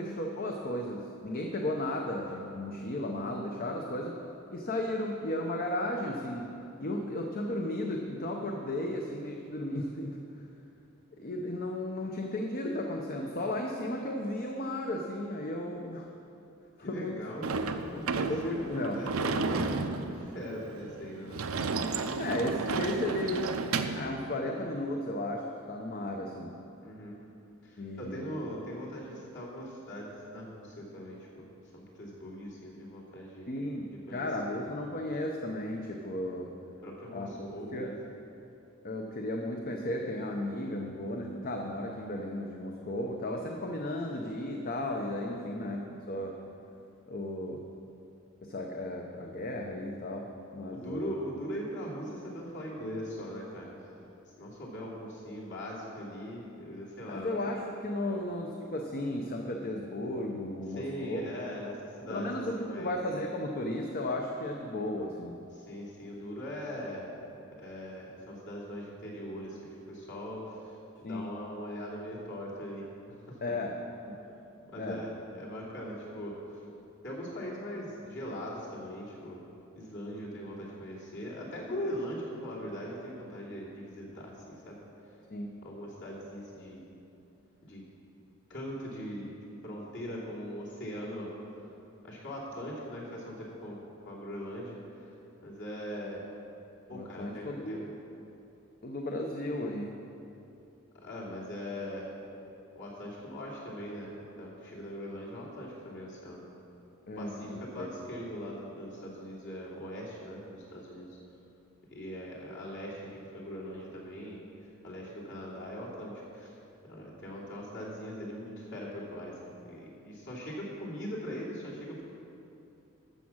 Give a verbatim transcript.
deixou as coisas, ninguém pegou nada, mochila, mala, deixaram as coisas e saíram, e era uma garagem, assim, e eu, eu tinha dormido, então eu acordei, assim, meio que dormindo, e, e não, não tinha entendido o que estava acontecendo, só lá em cima que eu vi o mar, assim, aí eu... Que legal! É, esse peixe ali, é uns quarenta minutos, eu acho, que tá no mar, assim. Uhum. E... Eu tenho, tenho vontade de visitar algumas cidades na Rússia também, tipo, São Petersburgo, assim, eu tenho vontade de... Sim, cara, a Rússia eu não conheço também, tipo... A Rússia, eu queria muito conhecer, tem uma amiga, né, tá, ela mora aqui em Berlim, de Moscou, tava sempre combinando de ir e tal, e daí, enfim, né, só... O, essa, a, a guerra e tal. Mas... O duro, o duro é ir pra Rússia sabendo falar inglês só, né, cara? Se não souber um cursinho básico ali, sei lá. Mas eu acho que no, no tipo assim, São Petersburgo, sim, Moscou, é, pelo menos o que tu vai fazer como turista, eu acho que é de boa, assim. Sim, sim, o duro é, é são cidades mais de interior, assim, que o pessoal sim. Dá uma, uma olhada meio torta ali. É. Mas é, é, é bacana, tipo. Tem alguns países mais gelados também, tipo, Islândia eu tenho vontade de conhecer, até Groenlândia, pra falar a verdade, eu tenho vontade de, de visitar, assim, sabe? Sim. Algumas cidadezinhas de, de canto de fronteira com o oceano, acho que é o Atlântico, né, que faz fronteira com, com a Groenlândia, mas é... Pô, cara, é o do, do Brasil aí. Ah, mas é o Atlântico Norte também, né? O chega da Groenlândia é o Atlântico também, o oceano. O Pacífico é do lado esquerdo lá dos Estados Unidos, é oeste, né, dos Estados Unidos. E é, a leste, que fica a Groenlândia também, a leste do Canadá é o Atlântico. Tem, uma, tem umas cidadezinhas ali muito fera por demais. E, e só chega comida pra eles, só chega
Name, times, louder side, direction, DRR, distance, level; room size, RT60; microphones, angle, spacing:
voice 1, 0.0-4.2 4.5-6.5 6.8-10.2 11.2-16.1 16.8-17.2 18.3-19.0 22.2-23.5 23.9-26.6 27.8-28.3 33.5-36.5 37.1-37.9 38.8-45.8 46.1-46.4 47.1-47.6 48.4-51.1 57.1-61.2 62.1-65.4 71.0-71.3 73.4-73.8 74.8-75.0 85.3-85.6 96.9-97.9 98.8-99.9 107.1-108.0, left 1 dB, 45° left, 2 dB, 0.8 m, -34 dB
voice 2, 16.8-21.4 26.8-27.2 27.6-31.5 31.7-33.5 34.1-34.6 36.8-38.0 45.3-45.6 50.7-53.7 54.4-57.4 58.0-58.3 60.7-62.9 65.5-67.1 67.6-72.9 73.3-73.4 74.7-76.6 77.0-79.4 79.7-84.8 85.6-86.9 87.6-87.8 88.5-89.3 89.6-91.3 92.0-93.8 94.0-95.1 95.4-96.2 96.9-97.8 101.0-102.1 102.7-106.4 107.2-111.2 111.9-116.5 116.8-122.0, equal, 60° left, -5 dB, 3.0 m, -41 dB
Sliding door / Slam, 17.4-24.1, right 4 dB, 80° right, 0.6 m, -32 dB
13.5 x 7.2 x 6.3 m, 2.8 s
head